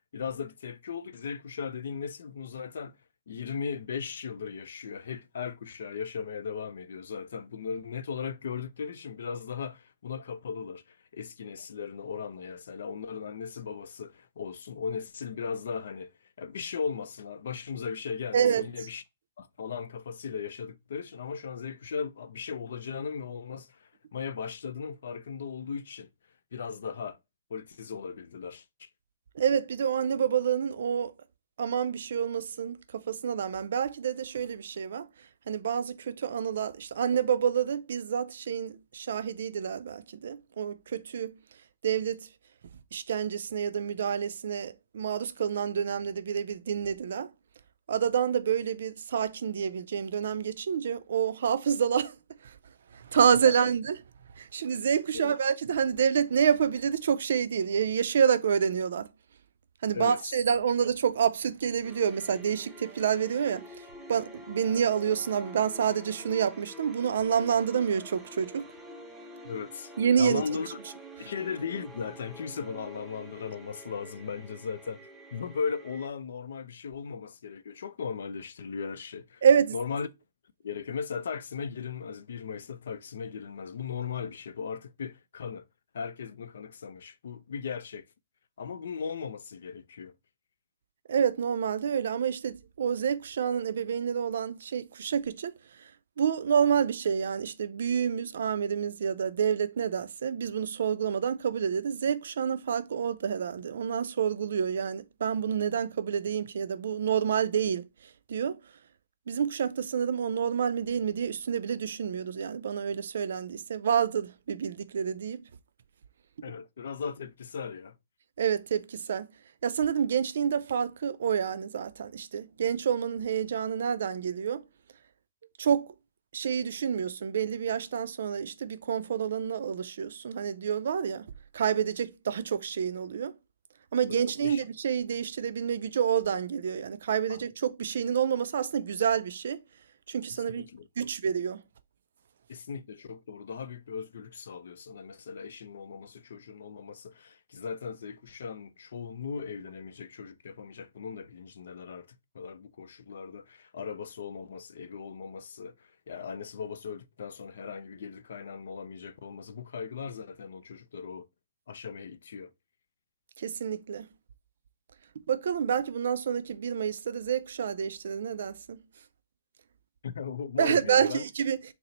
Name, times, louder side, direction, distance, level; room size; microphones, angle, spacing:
voice 1, 0.1-2.9 3.3-16.1 16.4-19.0 19.4-26.1 26.5-27.2 27.5-28.9 53.4-53.5 55.1-55.3 59.9-60.4 69.4-69.9 70.2-70.8 71.2-79.4 79.7-80.1 80.6-85.6 85.9-88.1 88.6-90.1 116.4-117.9 134.1-134.6 137.3-137.4 140.3-141.1 142.5-152.1 152.3-161.3 161.7-162.5 170.0-171.2, left 6 dB, 70° left, 0.4 m, -37 dB
voice 2, 18.3-18.6 29.4-31.1 31.6-35.1 35.5-41.4 41.8-42.3 42.9-47.3 47.9-52.2 52.4-52.6 52.9-54.0 54.4-59.1 59.8-63.6 64.1-68.7 70.0-70.4 79.4-79.8 91.1-95.5 95.8-95.9 96.2-107.9 108.3-108.6 109.3-115.4 118.4-119.3 119.6-124.6 125.6-125.9 126.3-133.4 133.9-139.6 140.1-140.7 141.0-141.6 163.4-164.1 165.3-168.8 170.6-171.6, right 7 dB, 65° right, 0.4 m, -28 dB
sound 1, 61.8-76.1, right 1 dB, 5° right, 0.4 m, -48 dB
4.2 x 2.0 x 3.8 m
hypercardioid pair, 155°, 0 cm